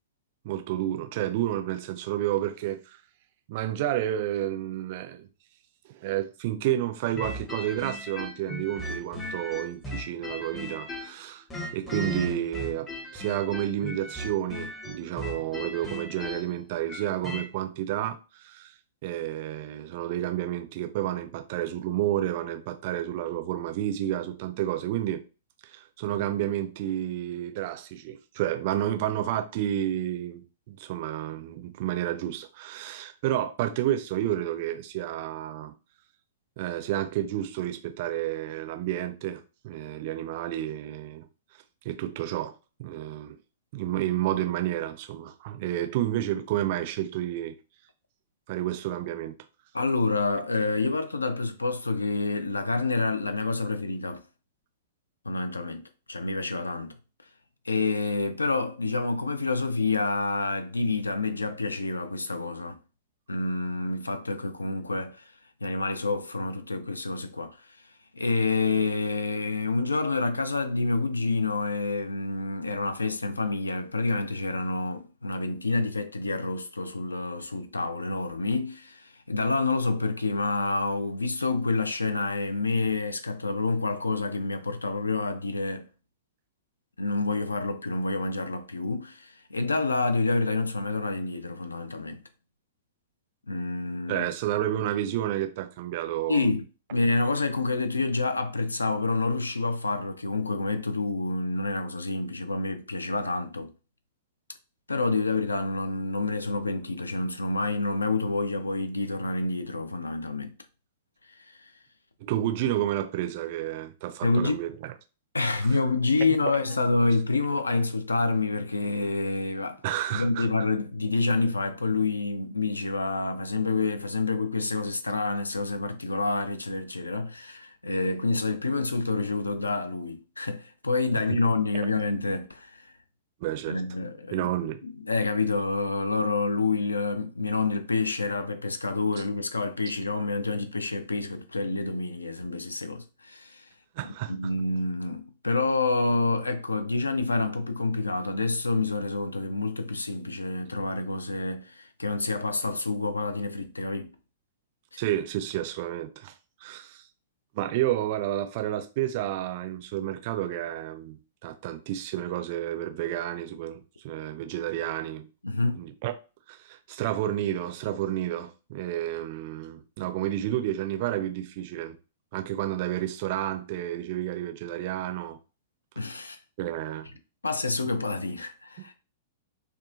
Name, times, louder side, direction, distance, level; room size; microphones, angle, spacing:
voice 1, 0.4-3.0 3.5-5.3 5.9-11.4 11.7-18.7 19.0-25.2 25.6-35.7 36.6-41.3 41.8-42.5 42.8-43.4 43.7-47.5 48.5-49.4 94.1-96.5 112.2-114.9 115.6-115.8 116.4-116.5 119.8-120.5 131.1-131.4 133.4-133.8 134.3-134.8 144.0-144.3 155.0-156.3 156.6-157.0 157.5-161.2 161.4-165.3 165.7-166.1 166.5-172.0 172.3-175.4 176.6-177.2, right 12 dB, 45° right, 0.4 m, -30 dB
sound 1, 7.2-11.2 11.5-17.5, left 1 dB, 15° left, 0.6 m, -37 dB
voice 2, 49.7-54.2 55.3-56.9 57.7-62.8 63.3-65.2 65.6-67.6 68.1-85.9 87.0-92.2 93.5-94.2 96.3-96.6 96.9-103.7 104.9-110.5 114.2-114.6 115.3-119.8 120.1-132.9 133.7-134.4 134.8-143.6 144.0-154.1 154.9-155.0 165.4-165.8 176.0-176.4 177.4-178.9, left 3 dB, 80° left, 0.3 m, -28 dB
2.9 x 2.2 x 2.4 m
figure-of-eight pair, 105°, 0 cm